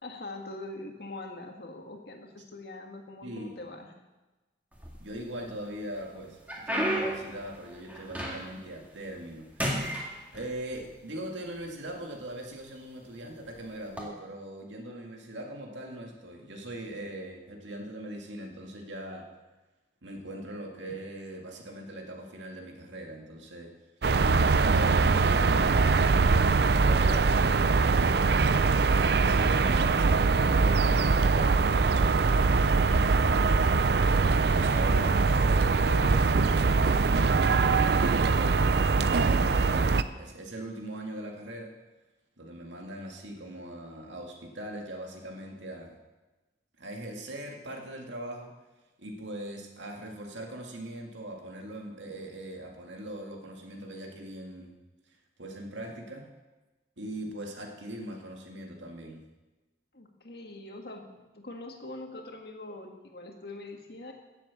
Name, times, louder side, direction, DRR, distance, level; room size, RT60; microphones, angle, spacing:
voice 1, 0.0-3.9 59.9-64.1, left 2 dB, 55° left, 3 dB, 1.8 m, -43 dB
voice 2, 3.2-3.5 5.0-9.7 10.3-19.3 20.0-23.7 24.2-28.6 29.2-33.4 34.3-41.7 42.4-45.9 46.8-48.5 49.0-54.7 55.4-56.3 57.0-59.2, right 1 dB, 85° right, 2 dB, 2.2 m, -40 dB
sound 1, 4.7-5.5 6.0-8.7 9.1-9.3 9.6-10.8 11.6-11.7 12.4-12.6 13.8-14.0, equal, 10° right, 2.0 m, -33 dB
sound 2, 24.0-40.0, right 4 dB, 60° right, 0.5 m, -23 dB
16.0 x 7.7 x 7.2 m, 1.1 s
head